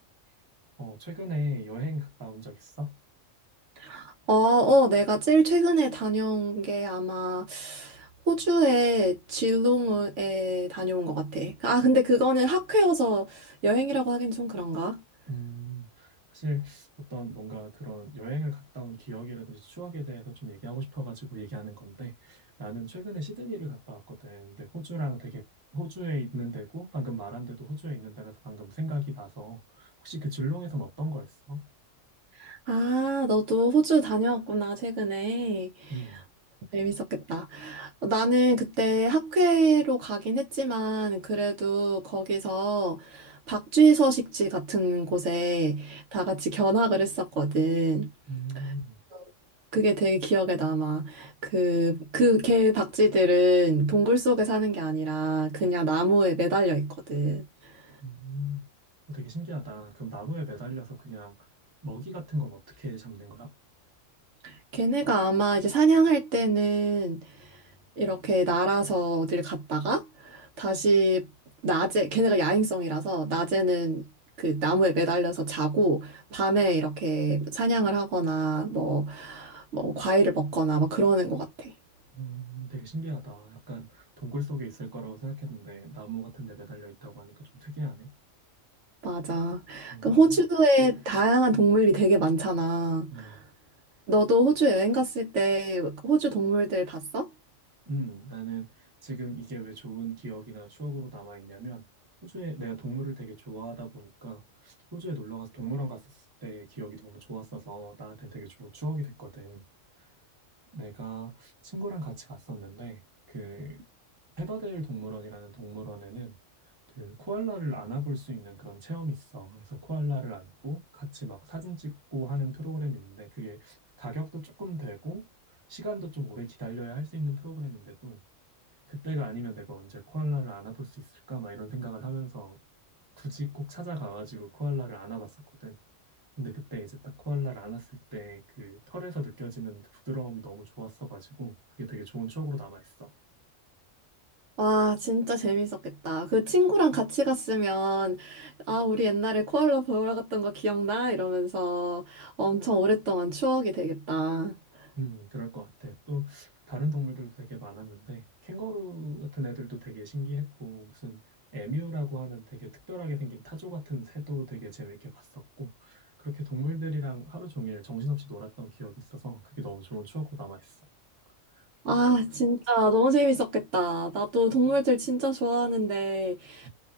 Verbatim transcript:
어, 최근에 여행 갔다 온 적 있어? 어, 어, 내가 제일 최근에 다녀온 게 아마 호주의 질롱에 다녀온 것 같아. 아, 근데 그거는 학회여서 여행이라고 하긴 좀 그런가? 음, 사실 어떤 뭔가 그런 여행을 갔다 온 기억이라든지 추억에 대해서 좀 얘기하고 싶어가지고 얘기하는 건데 나는 최근에 시드니를 갔다 왔거든. 근데 호주랑 되게 호주에 있는 데고 방금 말한 데도 호주에 있는 데라서 방금 생각이 나서 혹시 그 줄롱에서는 어떤 거였어? 아, 너도 호주 다녀왔구나, 최근에. 음, 재밌었겠다. 나는 그때 학회로 가긴 했지만, 그래도 거기서 박쥐 서식지 같은 곳에 다 같이 견학을 했었거든. 음, 그게 되게 기억에 남아. 그, 그 개 박쥐들은 동굴 속에 사는 게 아니라 그냥 나무에 매달려 있거든. 음. 어, 되게 신기하다. 그럼 나무에 매달려서 그냥 먹이 같은 건 어떻게 잡는 거야? 걔네가 아마 이제 사냥할 때는 이렇게 날아서 어딜 갔다가 다시 낮에, 걔네가 야행성이라서 낮에는 그 나무에 매달려서 자고 밤에 이렇게 사냥을 하거나 뭐, 뭐 과일을 먹거나 뭐 그러는 것 같아. 음, 되게 신기하다. 약간 동굴 속에 있을 거라고 생각했는데 나무 같은 데 매달려 있다고 하니까 좀 특이하네. 맞아. 그 음, 호주에 다양한 동물이 되게 많잖아. 음, 너도 호주 여행 갔을 때 호주 동물들 봤어? 음, 나는 지금 이게 왜 좋은 기억이나 추억으로 남아 있냐면 호주에 내가 동물을 되게 좋아하다 보니까 호주에 놀러 가서 동물원 갔을 때 기억이 너무 좋았어서 나한테 되게 좋은 추억이 됐거든. 내가 친구랑 같이 갔었는데 그 페더데일 동물원이라는 동물원에는 그 코알라를 안아볼 수 있는 그런 체험이 있어. 그래서 코알라를 안고 같이 막 사진 찍고 하는 프로그램이 있는데 그게 가격도 조금 되고 시간도 좀 오래 기다려야 할 수 있는 프로그램인데도 그때가 아니면 내가 언제 코알라를 안아볼 수 있을까 막 이런 생각을 하면서 굳이 꼭 찾아가가지고 코알라를 안아봤었거든. 근데 그때 이제 딱 코알라를 안았을 때 그 털에서 느껴지는 부드러움이 너무 좋았어가지고 그게 되게 좋은 추억으로 남아있어. 와, 진짜 재밌었겠다. 그 친구랑 같이 갔으면, 아, 우리 옛날에 코알라 보러 갔던 거 기억나? 이러면서 엄청 오랫동안 추억이 되겠다. 음, 그럴 것 같아. 또 다른 동물들도 되게 많았는데 캥거루 같은 애들도 되게 신기했고 무슨 에뮤라고 하는 되게 특별하게 생긴 타조 같은 새도 되게 재밌게 봤었고 그렇게 동물들이랑 하루 종일 정신없이 놀았던 기억이 있어서 그게 너무 좋은 추억으로 남아있어. 아, 진짜 너무 재밌었겠다. 나도 동물들 진짜 좋아하는데,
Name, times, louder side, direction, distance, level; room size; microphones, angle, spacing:
voice 1, 0.8-3.0 15.3-25.4 25.7-31.7 35.9-36.2 48.3-49.0 58.0-58.7 59.1-61.5 61.8-63.5 82.1-88.1 89.9-90.4 93.1-93.4 97.9-101.8 102.2-109.6 110.0-110.1 110.7-113.0 113.3-113.8 114.4-116.4 116.9-125.3 125.7-128.2 128.9-132.6 133.2-135.8 136.4-143.1 155.0-161.2 161.5-170.8 171.5-171.7 176.6-176.7, right 1 dB, 20° right, 0.8 m, -37 dB
voice 2, 3.8-15.0 32.4-35.9 36.7-48.1 49.7-57.4 64.4-67.2 68.0-71.3 71.6-74.0 74.4-81.7 89.0-93.4 94.1-97.3 144.6-154.5 171.8-176.7, right 1 dB, 70° right, 0.9 m, -25 dB
2.6 x 2.1 x 2.3 m
omnidirectional pair, 1.3 m